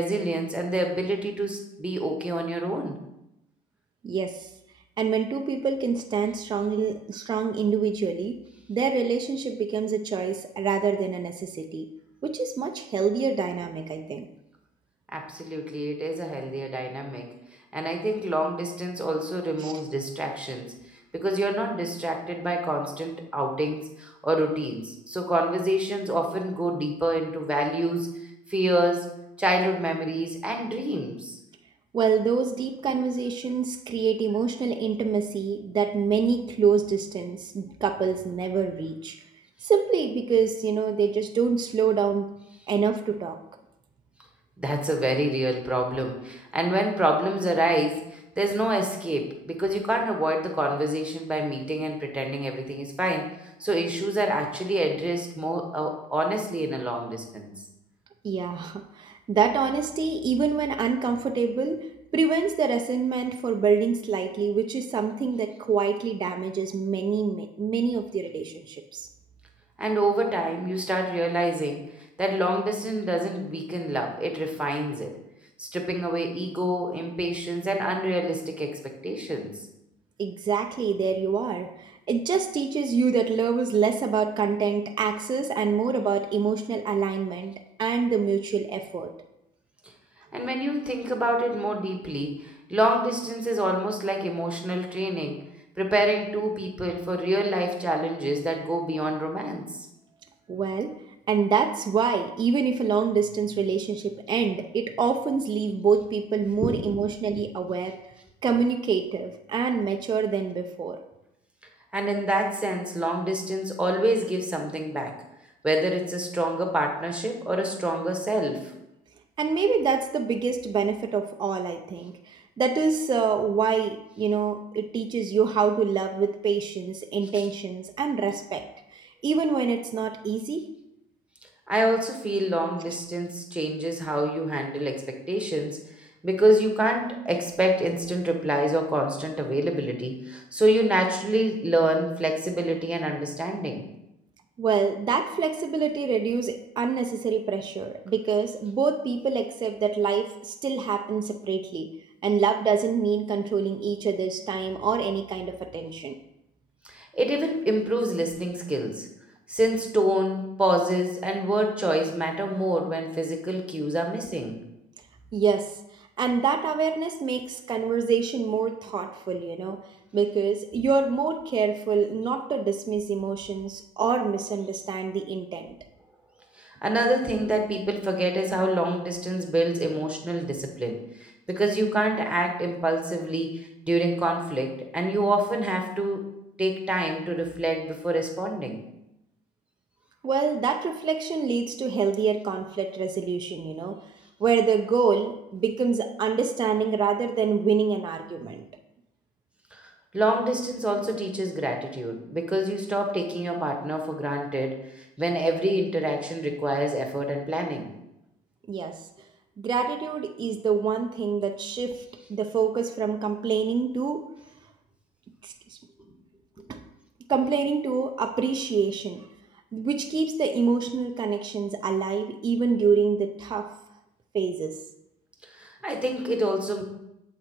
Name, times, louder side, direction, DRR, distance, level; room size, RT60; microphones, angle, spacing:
voice 1, 0.0-2.9 15.1-17.3 17.7-20.7 21.1-28.1 28.5-29.1 29.4-31.4 44.6-53.3 53.6-57.5 69.8-71.8 72.2-75.1 75.6-79.5 90.3-95.4 95.8-99.6 106.6-106.9 111.9-115.1 115.6-118.7 131.7-143.8 156.8-159.1 159.5-164.6 176.6-186.2 186.6-188.8 199.7-207.9 216.6-216.7 225.5-226.8, right 1 dB, 5° right, 2 dB, 1.1 m, -27 dB
voice 2, 4.0-4.5 5.0-8.3 8.7-11.9 12.2-14.3 19.6-19.7 31.9-39.2 39.6-42.3 42.7-43.4 58.2-69.1 80.2-87.5 87.8-89.1 100.5-101.0 101.3-108.0 108.4-111.0 119.4-130.7 144.6-151.9 152.2-156.1 165.3-169.8 170.1-175.8 190.2-194.0 194.4-198.7 208.7-209.0 209.6-212.0 212.3-214.3 215.4-215.8 216.7-216.8 217.3-219.2 219.7-223.7 224.3-224.8, right 6 dB, 25° right, 5 dB, 0.4 m, -26 dB
7.7 x 3.7 x 4.4 m, 0.86 s
cardioid pair, 110°, 17 cm